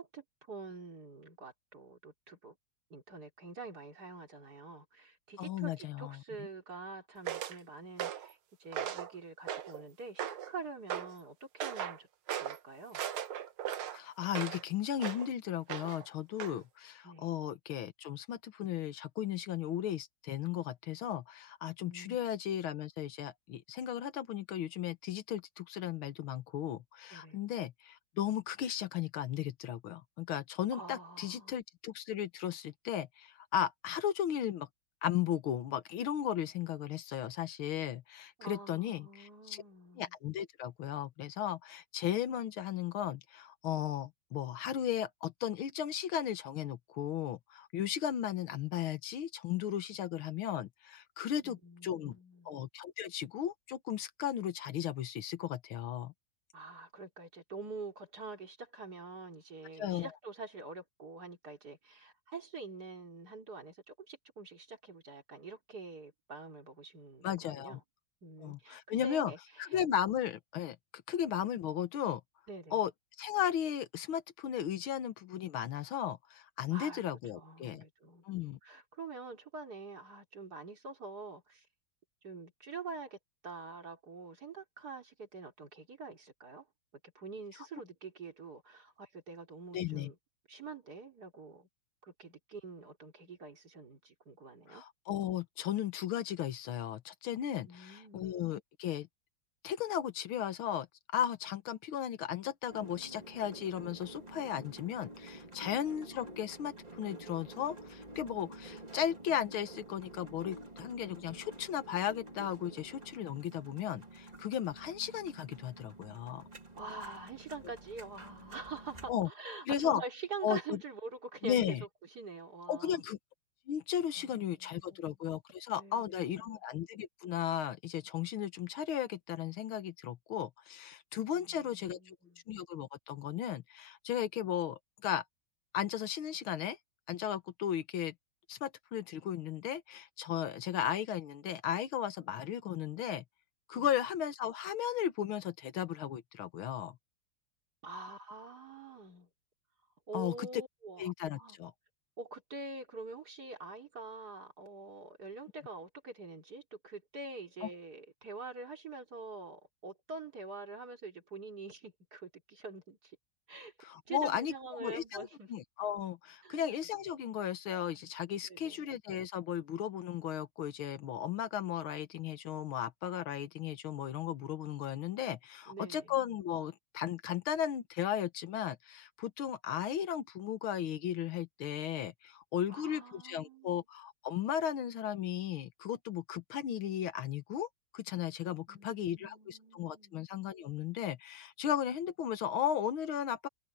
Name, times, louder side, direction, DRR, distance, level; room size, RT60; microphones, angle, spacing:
voice 1, 0.0-2.5 2.9-12.1 12.3-13.0 17.0-17.4 21.8-22.2 27.1-27.4 30.7-31.5 38.4-40.1 51.4-52.5 56.5-67.8 68.2-69.4 72.5-72.8 76.7-81.7 82.2-83.2 83.4-86.7 87.2-90.2 90.5-91.7 92.0-94.8 97.7-98.3 105.6-105.8 116.7-121.8 122.1-123.0 124.2-125.2 125.8-126.5 131.3-132.4 143.7-143.9 147.8-149.3 150.1-151.0 151.4-151.6 152.2-163.1 163.5-163.7 164.1-165.5 166.4-166.7 168.5-168.8 175.7-176.1 182.7-183.8 188.7-190.2, right 3 dB, 45° right, 4.0 m, -46 dB
voice 2, 5.4-6.2 13.9-34.7 35.0-39.6 40.0-51.6 51.8-52.2 52.5-56.1 59.8-60.1 67.2-67.8 68.4-69.3 69.6-70.8 71.1-72.2 72.7-72.9 73.2-77.8 78.3-78.6 89.7-90.1 94.7-99.1 99.6-100.9 101.1-116.4 119.1-119.3 119.7-120.0 120.4-120.8 121.4-121.8 122.7-123.2 123.7-132.2 132.5-135.2 135.7-136.8 137.1-138.1 138.5-143.2 143.7-147.0 150.1-150.6 151.0-151.7 157.6-157.7 163.8-187.7 187.9-193.5, left 10 dB, 75° left, 1.9 m, -35 dB
sound 1, 7.3-7.6 8.0-8.3 8.7-9.1 9.5-9.8 10.2-10.5 10.9-11.1 11.6-12.0 12.3-12.6 12.9-14.6 15.0-15.3 15.7-16.1 16.4-16.6, right 10 dB, 80° right, 2.0 m, -38 dB
sound 2, 102.7-119.1, right 1 dB, 20° right, 3.2 m, -50 dB
open air
omnidirectional pair, 2.3 m